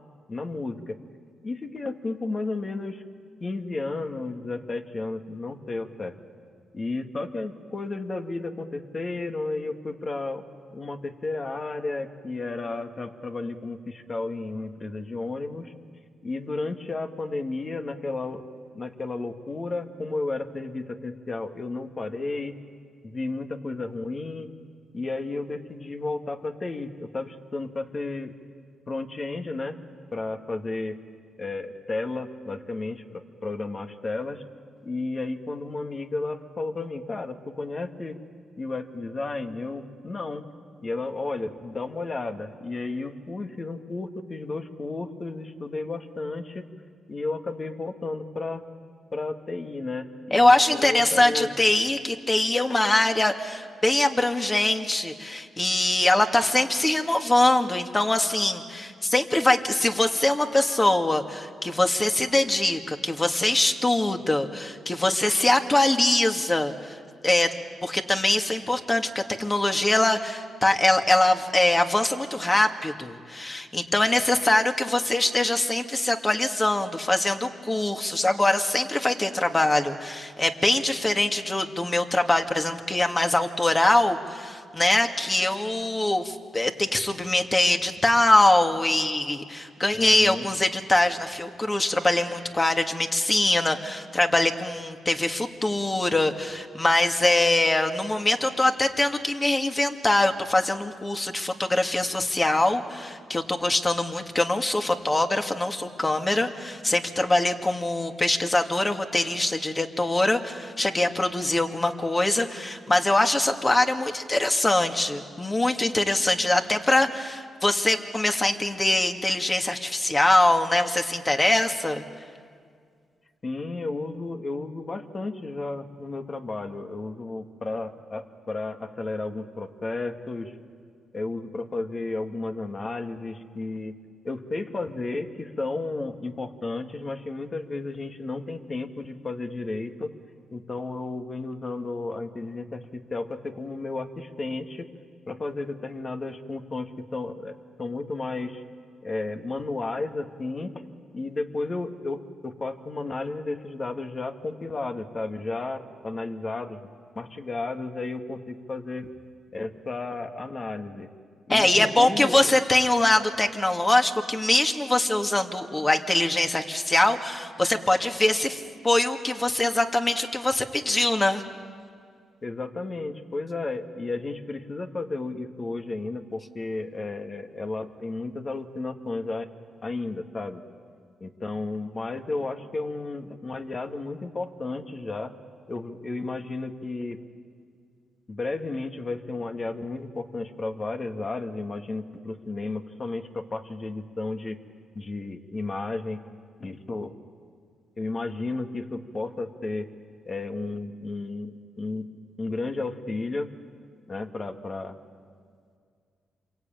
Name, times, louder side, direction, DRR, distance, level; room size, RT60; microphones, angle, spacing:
voice 1, 0.3-1.0 1.4-3.0 3.4-6.2 6.7-10.4 10.7-15.7 16.2-18.4 18.7-22.6 23.0-24.5 24.9-28.3 28.9-29.7 30.1-31.0 31.4-34.4 34.8-38.2 38.6-40.4 40.8-46.6 47.1-48.6 49.1-51.5 89.9-90.5 123.4-130.6 131.1-134.0 134.2-140.1 140.5-144.9 145.3-148.6 149.0-150.8 151.1-156.8 157.2-159.1 159.5-161.1 161.5-162.5 172.4-179.5 179.8-180.6 181.2-185.3 185.7-187.2 188.3-194.6 195.0-196.2 196.6-197.1 198.0-199.9 200.3-202.1 202.4-203.5 204.1-205.0, left 3 dB, 40° left, 5 dB, 2.3 m, -33 dB
voice 2, 50.3-67.0 67.2-67.5 67.8-122.0 161.5-171.4, left 2 dB, 25° left, 5 dB, 2.3 m, -23 dB
28.0 x 23.0 x 9.2 m, 2.1 s
cardioid pair, 60°, 0 cm